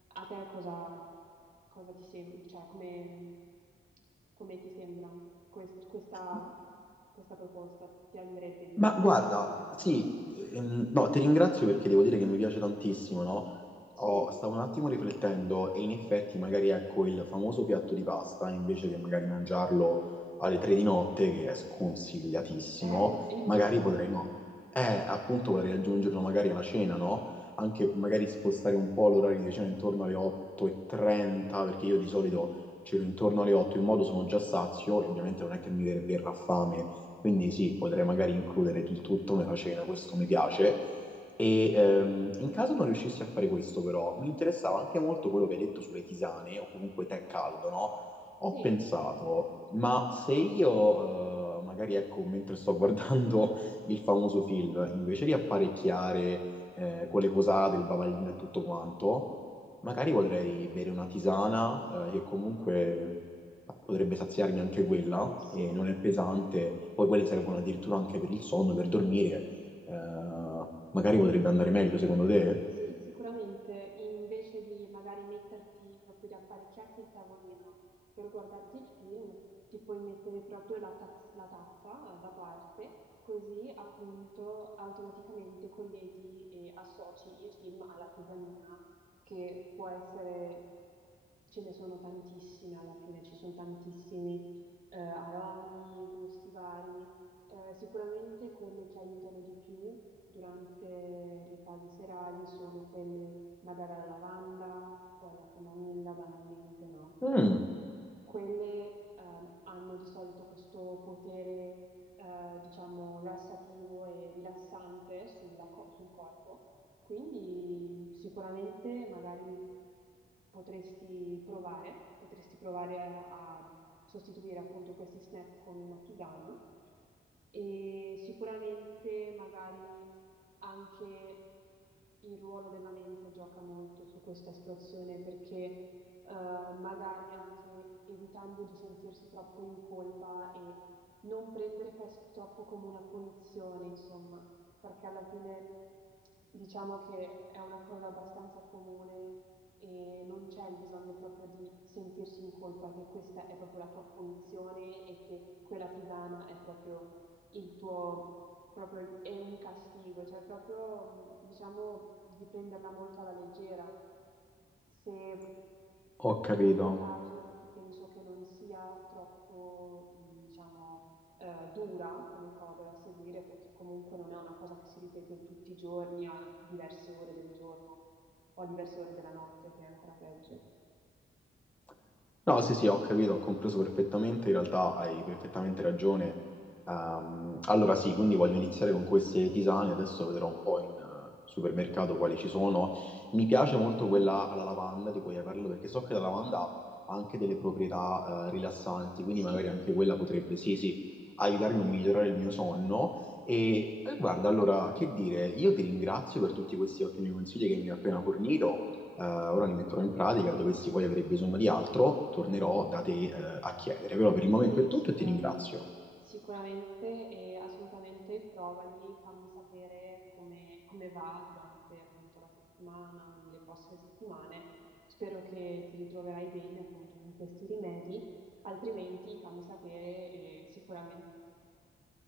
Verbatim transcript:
A te cosa, cosa ti sembra? Cioè, come, come ti sembra quest- questa, questa proposta? Ti andrebbe Ma di... guarda, sì, ehm, no, ti ringrazio perché devo dire che mi piace tantissimo, no? Ho- stavo un attimo riflettendo e in effetti magari ecco il famoso piatto di pasta, invece che magari mangiarlo alle tre di notte, che è sconsigliatissimo, Eh, magari potrei infatti, no. Eh, appunto potrei aggiungerlo magari alla cena, no? Anche magari spostare un po' l'orario di cena intorno alle otto e trenta, perché io di solito ceno intorno alle otto, in modo sono già sazio e ovviamente non è che mi ver- verrà fame, quindi sì, potrei magari includere il tutto nella cena, questo mi piace. E ehm, in caso non riuscissi a fare questo, però, mi interessava anche molto quello che hai detto sulle tisane o comunque tè caldo, no? Ho sì, pensato, ma se io, eh, magari ecco, mentre sto guardando il famoso film, invece di apparecchiare eh, con le posate, il bavaglino e tutto quanto, magari potrei bere una tisana, eh, che comunque potrebbe saziarmi anche quella e non è pesante. Poi quelle servono addirittura anche per il sonno, per dormire. Eh, magari potrebbe andare meglio secondo te? sì, sicuramente invece di magari metterti proprio di apparecchiarti il tavolino per guardarti il film, ti puoi mettere proprio la, taz- la tazza da parte, così appunto automaticamente colleghi e associ il film alla tisanina, che può essere, ce ne sono tantissime alla fine, ci sono tantissimi eh, aromi, gusti vari. Eh, sicuramente quelle che aiutano di più durante le fasi serali sono quelle magari alla lavanda, poi alla camomilla banalmente, no? Mm, Quelle ehm, hanno di solito questo potere, eh, diciamo, lassativo e rilassante sulla co- sul corpo, quindi sicuramente magari potresti provare, potresti provare a, a sostituire appunto questi snack con una tisana e sicuramente magari anche il ruolo della mente gioca molto su questa situazione perché eh, magari anche evitando di sentirsi troppo in colpa e non prendere questo troppo come una punizione, insomma, perché alla fine diciamo che è una cosa abbastanza comune e non c'è il bisogno proprio di sentirsi in colpa che questa è proprio la tua punizione e che quella tisana è proprio il tuo, proprio il- è un castigo, cioè proprio diciamo di prenderla molto alla leggera. Se Ho nel tuo capito. caso penso che non sia troppo, mh, diciamo, eh, dura come cosa da seguire, perché comunque non è una cosa che si ripete tutti i giorni a diverse ore del giorno o a diverse ore della notte, che è ancora peggio. No, sì, sì, ho capito, ho compreso perfettamente, in realtà hai perfettamente ragione. Ehm, allora sì, quindi voglio iniziare con queste tisane, adesso vedrò un po' in eh, supermercato quali ci sono. Mi piace molto quella alla lavanda di cui hai parlato, perché so che la lavanda ha anche delle proprietà eh, rilassanti, quindi magari Sì, anche quella potrebbe, sì, sì, aiutarmi a migliorare il mio sonno. E eh, guarda, allora, che dire, io ti ringrazio per tutti questi ottimi consigli che mi hai appena fornito. Eh, ora li metterò in pratica, dovessi poi avere bisogno di altro, tornerò da te, eh, a chiedere. Però per il momento è tutto e ti benissimo. ringrazio. Sicuramente e assolutamente provali, fammi sapere come, come va durante appunto la settimana, le prossime settimane. Spero che ti ritroverai bene appunto con questi rimedi, altrimenti fammi sapere e sicuramente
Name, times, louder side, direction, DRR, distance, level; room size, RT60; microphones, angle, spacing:
voice 1, 0.1-1.1 1.7-3.3 4.4-5.2 5.5-6.5 7.1-10.1 14.0-14.3 18.7-19.0 22.8-24.0 32.2-32.5 48.5-48.8 65.4-65.8 72.8-76.0 76.2-77.7 78.2-79.4 79.7-82.9 83.2-88.8 89.3-90.6 91.5-94.4 94.9-97.1 97.5-100.0 100.3-104.9 105.2-107.1 108.3-111.8 112.2-116.6 117.0-119.6 120.5-123.7 124.1-126.6 127.5-130.1 130.6-131.4 132.2-135.7 136.2-140.8 141.2-144.4 144.8-145.7 146.5-149.4 149.8-157.0 157.5-158.3 158.8-163.9 165.1-165.5 166.5-171.0 171.4-178.0 178.6-180.6 199.3-199.6 214.7-214.9 215.2-215.8 216.2-222.5 222.8-224.6 225.2-231.2, right 2 dB, 45° right, -2 dB, 2.5 m, -45 dB
voice 2, 8.8-9.5 9.8-10.0 10.3-13.4 14.0-20.0 20.4-23.1 23.5-24.2 24.7-27.2 27.6-30.3 30.6-32.5 32.9-36.8 37.2-40.7 41.4-47.9 48.4-49.5 49.7-56.4 56.8-59.2 59.8-63.2 63.9-66.7 67.0-69.4 69.9-70.7 70.9-72.6 107.2-107.6 166.2-167.0 182.5-186.3 186.9-191.3 191.6-196.7 197.1-200.9 201.4-203.1 203.5-208.8 209.2-215.7, left 1 dB, 10° left, 2 dB, 1.4 m, -30 dB
26.0 x 17.5 x 3.1 m, 2.3 s
wide cardioid pair, 170°, 20 cm